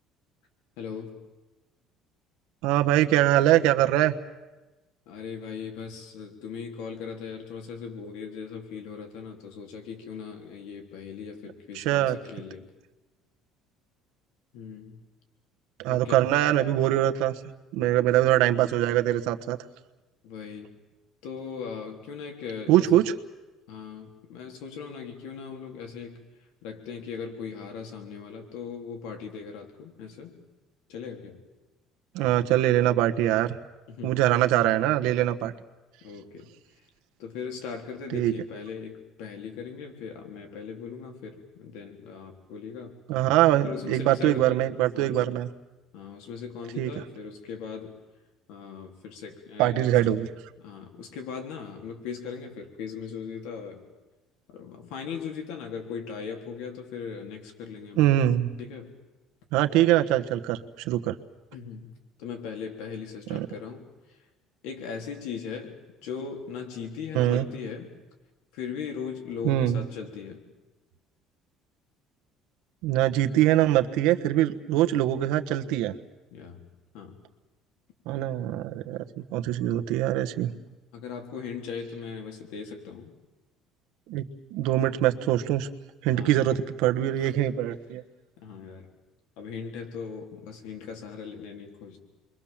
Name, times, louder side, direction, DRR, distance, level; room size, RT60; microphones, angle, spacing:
voice 1, 0.8-1.2 5.1-12.7 14.5-15.0 15.9-16.3 20.2-20.8 21.2-23.0 23.7-26.3 26.6-30.3 30.9-31.4 33.9-34.4 36.0-36.5 37.2-43.0 43.6-44.7 44.9-45.2 45.9-48.0 48.5-50.3 50.6-53.9 54.5-58.1 58.6-59.0 61.5-61.9 62.2-64.3 64.6-68.0 68.5-70.4 76.3-76.6 76.9-77.2 80.9-83.1 86.1-86.5 87.1-87.4 88.4-88.9 89.4-92.0, left 6 dB, 85° left, 4 dB, 3.8 m, -39 dB
voice 2, 2.6-4.1 11.7-12.2 15.8-17.3 17.7-19.6 22.7-23.0 32.1-33.6 34.0-35.5 38.1-38.3 43.1-45.5 46.8-46.9 49.6-50.3 58.0-58.5 59.5-60.6 60.8-61.1 63.3-63.5 67.1-67.4 69.4-69.8 72.8-75.9 78.1-79.0 79.3-80.5 84.1-84.2 84.5-85.7 86.0-88.0, right 13 dB, 75° right, 7 dB, 1.3 m, -23 dB
28.5 x 23.0 x 7.4 m, 1.1 s
cardioid pair, 170°, 0 cm